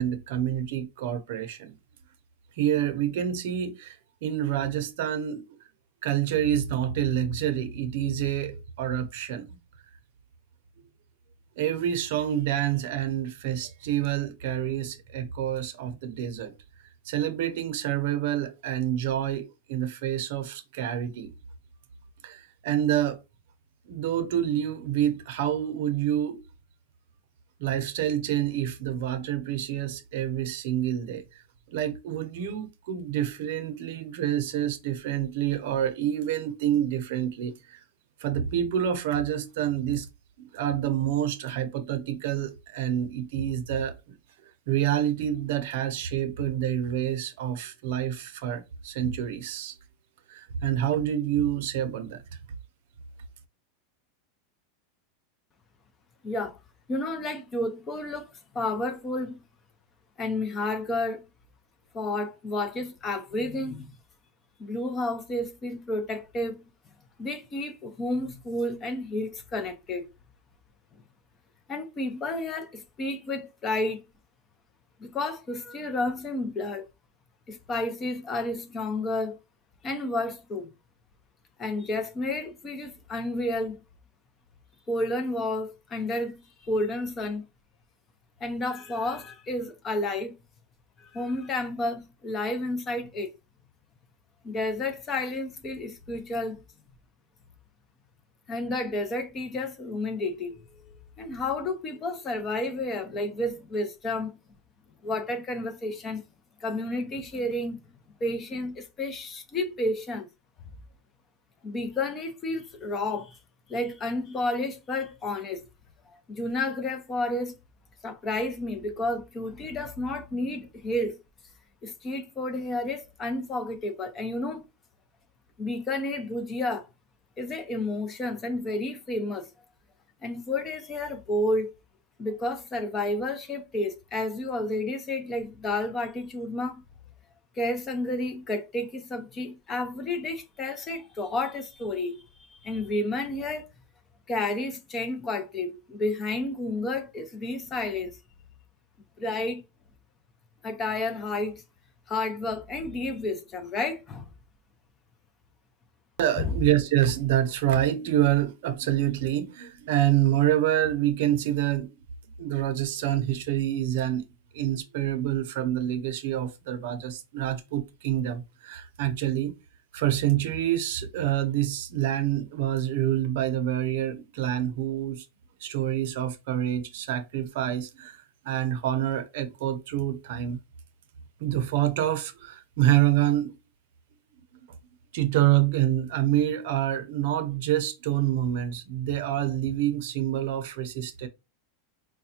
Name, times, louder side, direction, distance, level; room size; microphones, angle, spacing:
voice 1, 0.0-1.7 2.6-5.6 6.0-9.6 11.6-16.5 17.1-21.3 22.2-23.2 23.9-26.4 27.6-31.4 31.7-37.8 38.2-40.1 40.4-44.0 44.7-49.8 50.3-52.2 156.2-161.9 162.4-164.3 164.5-169.5 169.9-175.3 175.6-180.6 181.4-183.5 185.1-191.3, right 11 dB, 65° right, 0.6 m, -27 dB
voice 2, 56.2-56.6 56.9-59.4 60.2-61.2 61.9-63.9 64.6-66.7 67.2-70.1 71.7-74.0 75.0-76.8 77.5-79.4 79.8-80.7 81.6-83.8 84.9-87.5 88.4-90.3 91.0-93.3 94.4-96.6 98.5-104.4 105.0-106.2 106.6-107.8 108.2-110.3 111.6-113.4 113.7-115.7 116.3-117.6 118.0-121.2 121.8-124.6 125.6-126.9 127.4-129.5 130.2-131.7 132.2-136.8 137.6-142.2 142.5-143.7 144.3-148.2 149.2-149.6 150.6-151.6 152.1-154.3 156.4-156.5, left 2 dB, 20° left, 0.6 m, -31 dB
4.8 x 2.2 x 2.8 m
supercardioid pair, 155°, 0 cm